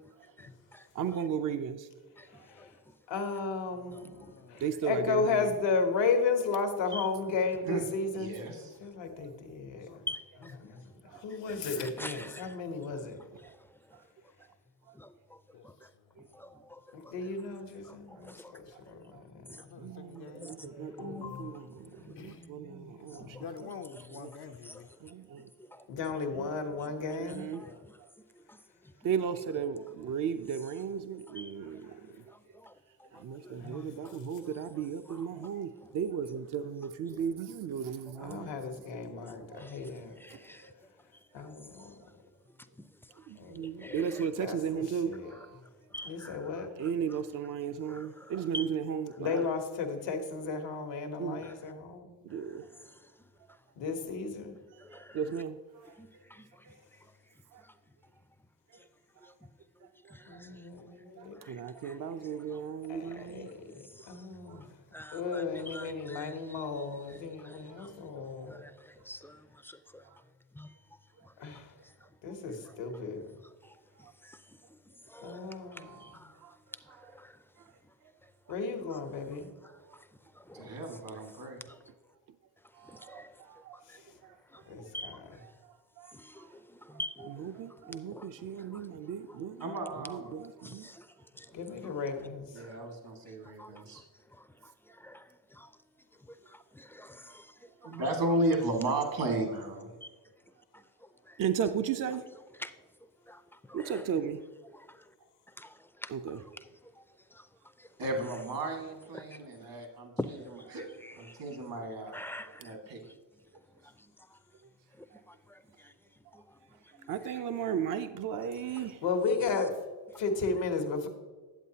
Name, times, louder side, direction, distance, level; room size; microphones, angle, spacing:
voice 1, 0.4-1.3 2.2-2.9 3.9-4.0 4.5-4.6 6.9-7.1 10.1-10.6 11.1-11.2 11.5-12.6 12.9-13.0 13.4-13.6 14.9-15.4 15.6-15.9 16.3-17.1 17.8-18.5 19.4-19.6 20.4-22.3 23.1-23.4 24.6-24.8 25.6-26.2 26.8-28.0 28.4-28.6 28.8-28.9 29.8-29.9 30.5-30.8 31.3-32.7 33.0-35.5 35.8-35.9 36.3-36.4 36.8-37.6 38.0-38.3 39.3-40.7 41.4-41.9 42.8-43.1 43.5-43.6 43.8-44.3 45.3-45.5 45.9-47.2 47.8-48.7 49.2-49.5 51.4-51.7 52.3-53.1 54.8-55.2 56.0-56.7 57.0-57.1 57.6-57.7 59.2-59.3 60.1-60.7 61.3-62.6 63.0-63.4 63.7-64.3 64.9-68.0 68.4-70.0 70.5-70.8 71.2-72.1 72.6-72.8 73.4-76.4 76.8-77.4 78.6-78.7 78.9-80.1 80.3-81.8 82.8-83.3 83.9-84.0 84.2-84.6 84.9-85.4 86.1-89.7 90.6-92.0 92.6-94.0 94.3-95.7 96.2-98.1 100.0-100.1 100.7-100.9 101.3-101.4 102.1-102.2 102.5-102.7 103.3-104.3 104.6-104.9 105.6-107.0 107.3-107.5 107.8-107.9 108.2-108.3 109.1-109.4 110.2-111.6 112.1-112.8 113.0-113.1 113.8-114.4 114.9-115.9 116.3-116.6 116.9-117.4 118.4-118.5, left 1 dB, 5° left, 0.4 m, -49 dB
voice 2, 1.0-1.9 4.6-5.5 19.8-21.9 22.2-23.3 25.0-25.4 26.3-26.6 27.2-27.6 29.0-31.9 33.2-38.5 39.5-39.6 43.3-45.2 46.8-49.5 51.2-51.5 52.3-52.6 55.1-55.6 61.5-63.5 83.0-83.2 83.5-83.8 86.0-86.1 87.6-89.6 90.0-90.9 101.4-102.2 103.7-104.4 106.1-106.4 117.1-119.0, right 7 dB, 50° right, 0.5 m, -35 dB
voice 3, 3.1-4.2 4.5-8.4 8.8-10.0 10.6-10.8 11.2-13.2 16.9-18.3 18.9-19.2 21.0-21.5 22.0-23.4 25.9-27.5 33.6-33.8 38.2-40.1 41.3-41.8 43.4-44.1 44.4-45.3 46.0-46.7 49.2-52.1 53.8-54.5 60.3-61.3 62.9-63.5 64.1-64.6 65.1-68.6 71.4-71.6 72.2-73.2 75.2-75.9 78.5-79.5 84.7-85.2 91.5-92.5 118.7-119.7 120.2-121.1, left 4 dB, 80° left, 1.1 m, -34 dB
voice 4, 3.7-4.6 8.4-8.7 15.5-15.7 16.2-16.6 17.1-17.2 19.5-20.5 22.2-22.4 23.3-24.9 27.5-27.8, left 6 dB, 65° left, 0.6 m, -48 dB
voice 5, 8.1-8.7 80.5-81.6 89.6-90.3 92.5-94.0 97.8-99.9 108.0-110.1 110.7-110.8 111.2-112.2 112.6-113.0, right 2 dB, 70° right, 1.8 m, -34 dB
9.3 x 7.9 x 2.8 m
supercardioid pair, 55°, 43 cm